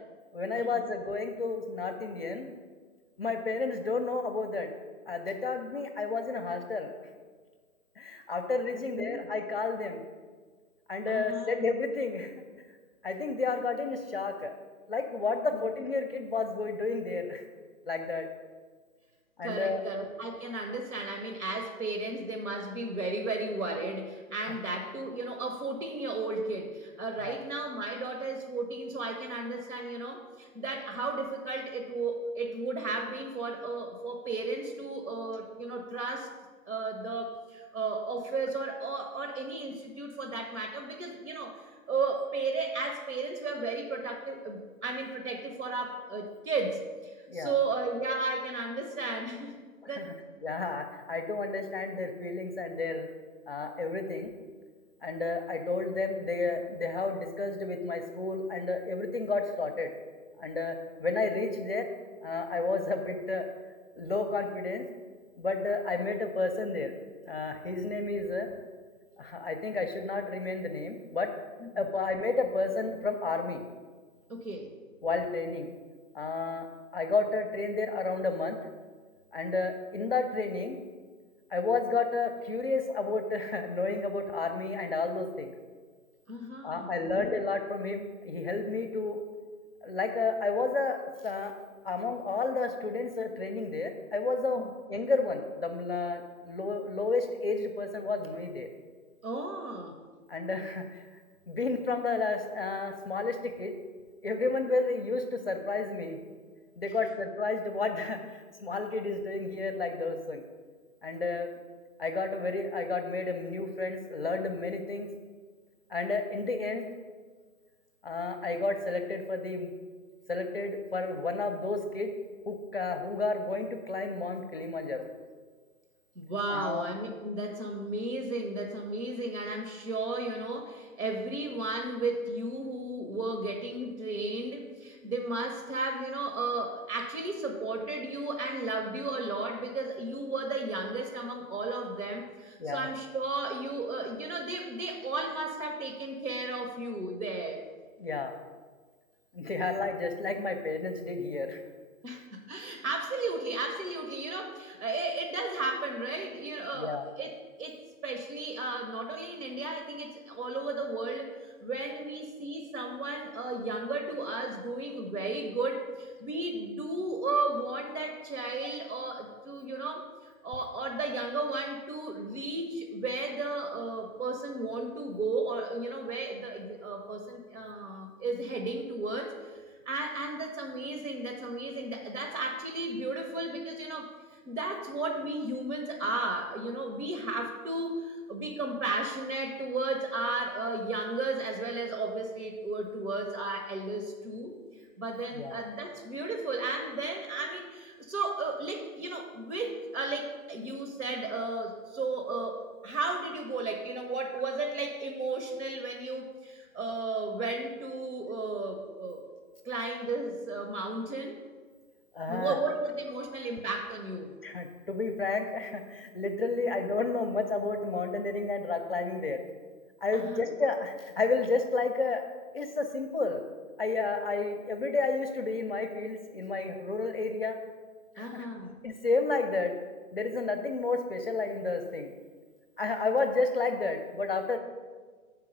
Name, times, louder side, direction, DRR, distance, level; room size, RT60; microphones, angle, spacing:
voice 1, 0.3-2.5 3.2-4.7 5.1-7.1 8.0-10.0 10.9-12.3 13.0-14.6 14.9-17.4 17.9-18.3 19.4-19.8 27.2-27.4 47.3-47.6 49.8-50.1 50.4-53.1 53.5-54.3 55.0-59.9 60.4-61.8 62.2-63.5 64.0-64.8 65.4-66.9 67.2-68.5 69.2-71.3 71.8-73.6 75.0-75.7 76.1-76.7 76.9-78.6 79.3-80.8 81.5-85.5 86.6-89.2 89.8-91.5 91.8-98.7 100.3-101.0 101.5-103.7 104.2-106.2 106.8-110.4 111.0-111.5 112.0-115.1 115.9-116.9 118.0-119.7 120.3-122.1 122.5-125.1 126.5-126.8 142.6-142.9 148.0-148.3 149.3-151.6 156.7-157.1 195.3-195.6 212.1-212.6 214.4-219.4 220.0-222.2 222.5-223.4 223.8-227.6 228.2-228.5 228.8-229.7 230.1-232.1 232.8-234.6, left 3 dB, 45° left, 6 dB, 0.5 m, -31 dB
voice 2, 8.7-9.2 11.1-11.6 19.4-36.3 36.7-49.6 49.9-50.1 71.6-71.7 74.3-74.7 86.3-87.4 94.6-94.7 99.2-99.9 126.1-147.6 152.0-157.3 157.6-194.5 195.0-209.3 209.6-211.4 212.3-214.3 220.1-220.5 228.2-228.7, right 2 dB, 75° right, 3 dB, 1.0 m, -34 dB
5.8 x 4.6 x 6.3 m, 1.5 s
figure-of-eight pair, 135°, 43 cm